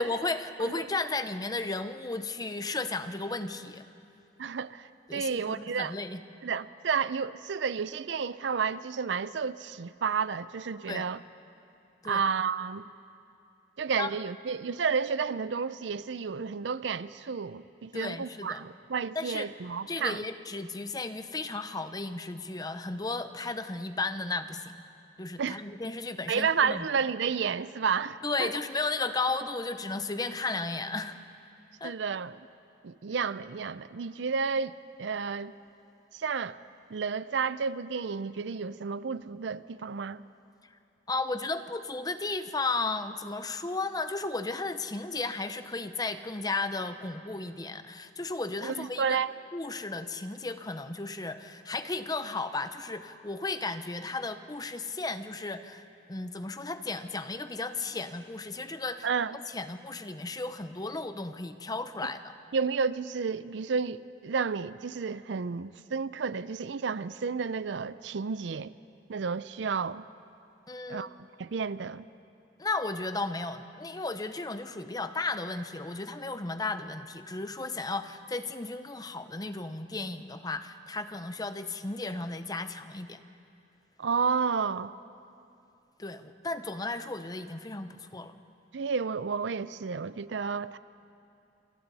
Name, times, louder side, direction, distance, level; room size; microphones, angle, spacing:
voice 1, 0.0-3.8 5.1-6.2 10.9-11.1 12.0-12.2 14.0-14.1 17.9-18.6 19.1-19.5 19.9-24.7 25.2-26.9 28.2-31.2 31.8-31.9 41.1-49.2 49.5-55.8 56.1-59.1 59.5-62.3 70.7-71.1 72.6-83.2 86.0-88.3, left 3 dB, 20° left, 0.8 m, -34 dB
voice 2, 4.4-6.0 6.4-11.2 12.1-12.9 13.8-20.2 25.4-25.6 26.3-28.5 31.8-32.4 32.8-34.7 35.0-35.5 36.1-36.6 36.9-40.2 48.6-49.3 59.0-59.4 62.0-62.1 62.5-68.7 69.1-70.0 70.9-71.1 71.4-72.1 84.0-84.9 88.7-90.8, right 5 dB, 70° right, 0.5 m, -31 dB
28.0 x 26.5 x 4.1 m
head